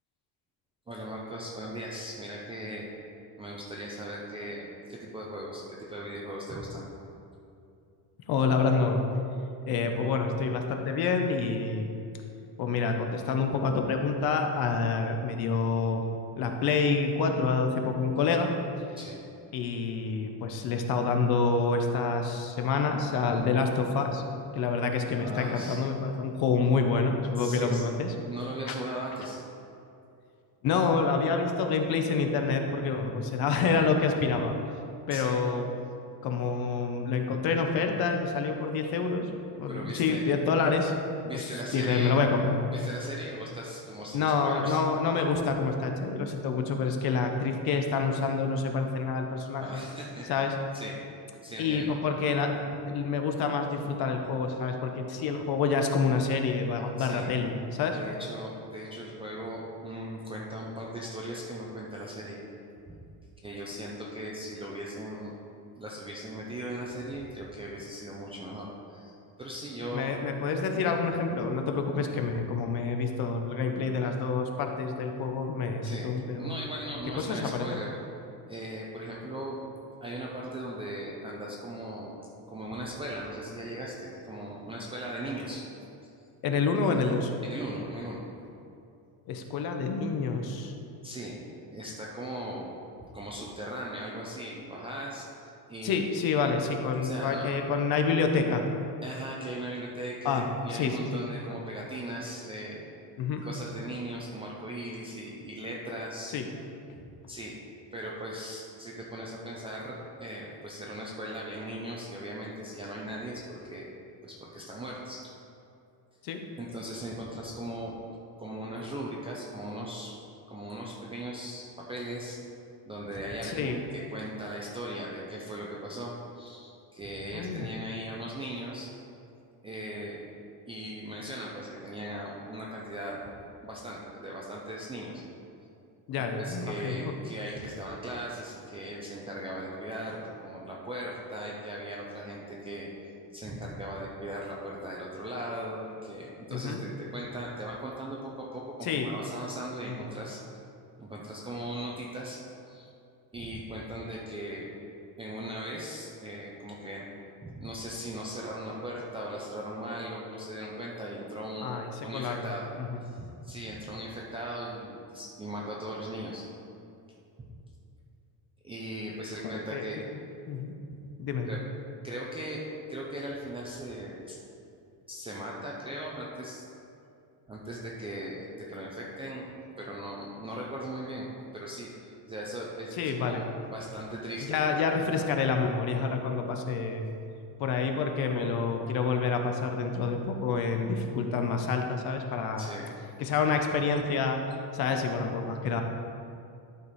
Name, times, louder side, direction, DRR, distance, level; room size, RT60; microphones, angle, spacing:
voice 1, 0.9-2.9 3.4-6.9 19.0-19.2 25.2-25.8 27.4-27.9 28.2-29.5 35.1-35.3 39.7-40.2 41.2-42.1 42.7-44.8 49.6-50.3 50.7-51.0 51.4-52.0 57.0-57.3 57.7-62.4 62.9-63.0 63.4-65.3 65.7-70.1 75.8-78.0 78.5-79.6 80.0-82.2 82.5-85.6 86.0-86.1 87.4-88.3 91.0-91.4 91.7-92.7 93.1-96.1 97.0-97.5 99.0-102.9 103.4-106.3 107.0-107.6 107.9-113.9 114.2-115.2 116.6-118.0 118.4-120.1 120.5-122.4 122.8-128.9 129.6-130.2 130.7-133.2 133.6-135.3 136.3-142.9 143.3-150.4 151.0-152.4 152.7-152.9 153.3-154.7 155.2-157.1 157.4-162.7 163.0-166.5 168.6-170.0 171.4-171.6 172.0-172.6 172.9-174.4 175.1-176.7 177.5-179.5 179.8-184.7 185.0-185.1 192.6-192.9, right 1 dB, 15° right, -4 dB, 0.3 m, -38 dB
voice 2, 8.3-9.0 9.7-11.9 12.6-16.0 16.4-18.5 19.5-24.2 24.5-28.1 28.7-28.8 30.6-34.6 35.1-35.6 36.2-39.3 39.6-40.9 41.3-42.6 44.1-49.8 50.3-50.5 51.6-52.6 52.9-58.0 69.9-76.5 77.1-77.8 86.4-87.3 89.3-90.7 95.8-98.6 100.2-101.6 103.2-103.4 106.3-106.4 116.2-116.4 123.4-123.8 127.3-127.7 136.1-137.1 146.5-146.8 148.8-149.1 149.9-150.0 161.6-162.5 162.8-163.0 169.4-169.9 170.5-170.7 171.2-171.6 182.9-183.4 184.5-187.0 187.6-192.6 193.2-194.4 194.7-195.8, left 5 dB, 50° left, 4 dB, 0.8 m, -28 dB
11.5 x 4.9 x 4.1 m, 2.6 s
cardioid pair, 175°, 47 cm